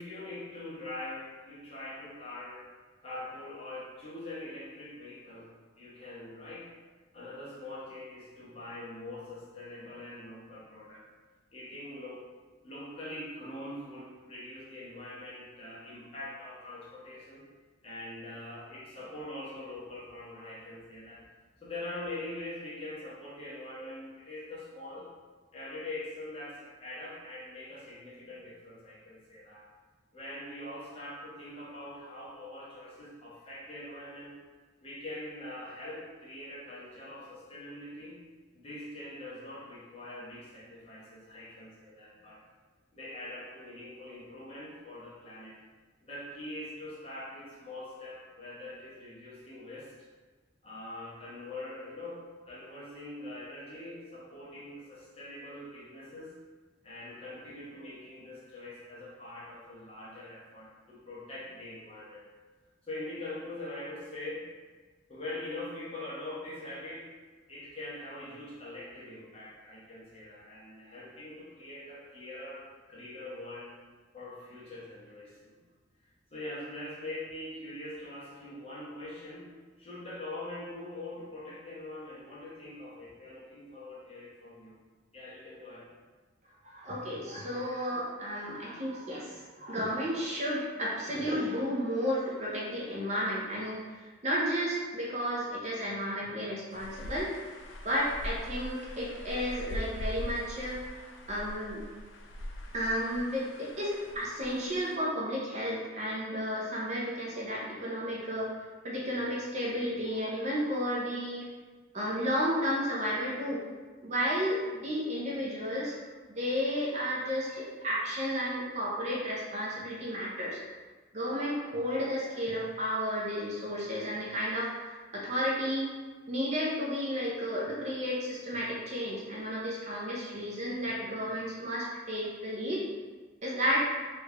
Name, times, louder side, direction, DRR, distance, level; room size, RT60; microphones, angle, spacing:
voice 1, 0.0-2.6 3.0-6.7 7.1-11.1 11.5-12.2 12.6-17.5 17.8-21.2 21.6-25.1 25.5-29.7 30.1-34.4 34.8-38.2 38.5-42.4 42.9-45.6 46.0-50.1 50.6-56.3 56.8-62.3 62.9-64.5 65.1-67.1 67.5-73.7 74.1-75.5 76.3-79.5 79.8-84.8 85.1-85.9, left 1 dB, 30° left, -8 dB, 0.9 m, -43 dB
voice 2, 86.6-97.3 97.8-100.8 101.3-101.8 102.7-108.5 108.8-111.5 111.9-113.6 114.0-116.0 116.3-120.6 121.1-125.9 126.3-132.8 133.4-133.9, equal, 35° right, -5 dB, 0.6 m, -32 dB
sound 1, 96.7-105.0, left 1 dB, 75° left, 0.4 m, -42 dB
3.3 x 2.5 x 3.2 m, 1.3 s
head